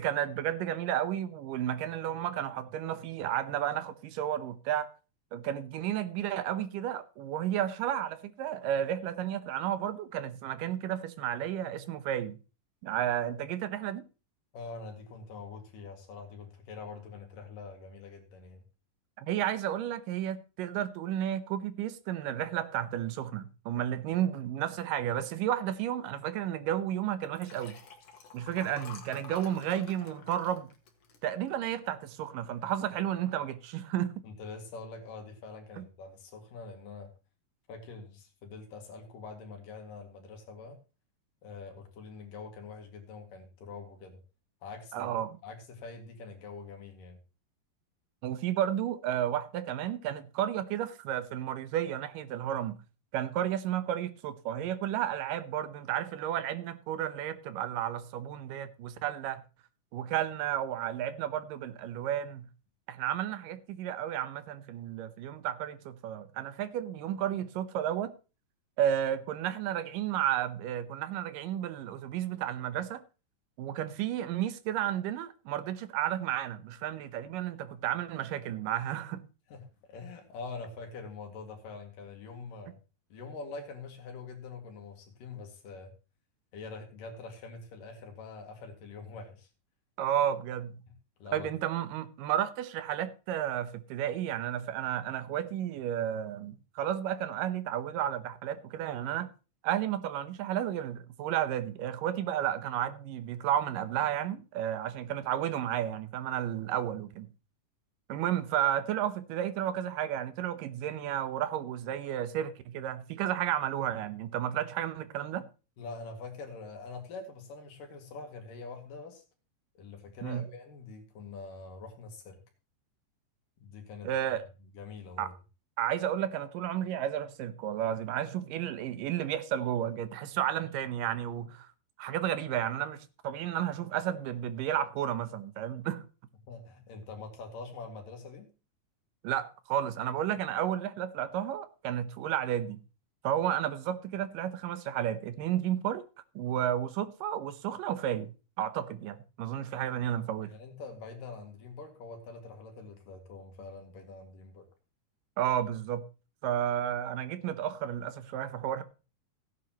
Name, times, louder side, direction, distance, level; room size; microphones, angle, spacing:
voice 1, 0.0-4.9 5.3-12.4 12.8-14.0 19.2-27.8 28.3-30.7 31.2-34.1 35.8-35.9 44.9-45.4 48.2-52.8 53.1-59.4 59.9-62.5 62.9-68.1 68.8-73.0 73.6-79.2 90.0-90.7 91.3-99.3 99.6-107.3 108.1-115.5 120.2-120.5 124.0-124.4 125.2-125.3 125.8-131.7 132.0-136.0 139.2-142.8 143.2-146.0 146.4-150.5 155.4-156.0 156.4-158.8, right 11 dB, 80° right, 2.5 m, -32 dB
voice 2, 14.5-18.6 34.2-37.1 37.7-40.8 41.4-44.2 44.6-45.1 45.4-47.2 79.5-82.8 83.1-85.9 86.5-89.5 91.2-91.5 115.8-119.2 119.8-122.4 123.6-125.3 136.5-138.5 150.4-154.7, left 4 dB, 75° left, 3.8 m, -44 dB
Liquid, 27.2-31.9 32.4-32.6 32.9-33.0, left 6 dB, 50° left, 2.5 m, -49 dB
16.5 x 9.7 x 3.0 m
omnidirectional pair, 3.9 m